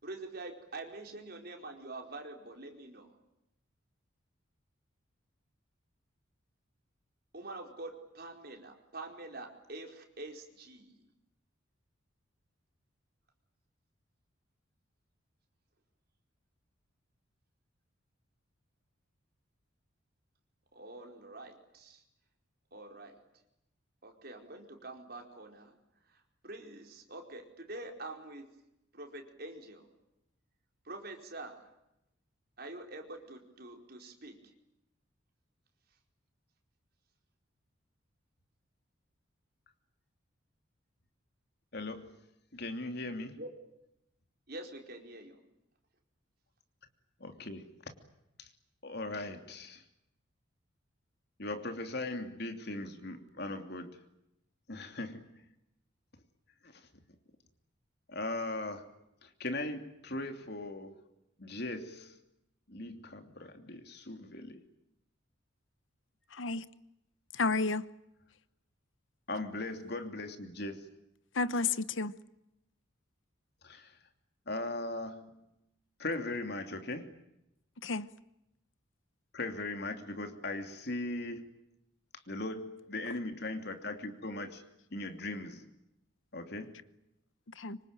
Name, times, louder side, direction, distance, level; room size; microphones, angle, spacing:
voice 1, 0.0-3.1 7.3-11.0 20.7-22.0 22.7-23.2 24.0-25.7 26.4-28.5 28.9-29.9 30.8-31.6 32.6-34.4 43.4-43.5 44.5-45.4, right 2 dB, 50° right, 4.7 m, -46 dB
voice 2, 41.7-42.1 42.5-43.4 47.2-47.7 48.4-48.5 48.8-49.8 51.4-54.0 54.7-55.4 56.6-56.8 58.1-58.9 59.2-61.0 61.4-62.2 62.7-64.6 69.3-70.9 73.6-74.0 74.5-75.5 76.0-77.1 79.3-81.5 82.3-84.6 84.9-85.7 86.3-86.8, left 2 dB, 55° left, 3.0 m, -39 dB
voice 3, 66.3-66.7 67.3-67.8 71.3-72.2 77.8-78.1 87.5-87.8, left 3 dB, 70° left, 1.0 m, -31 dB
25.5 x 25.0 x 9.0 m
head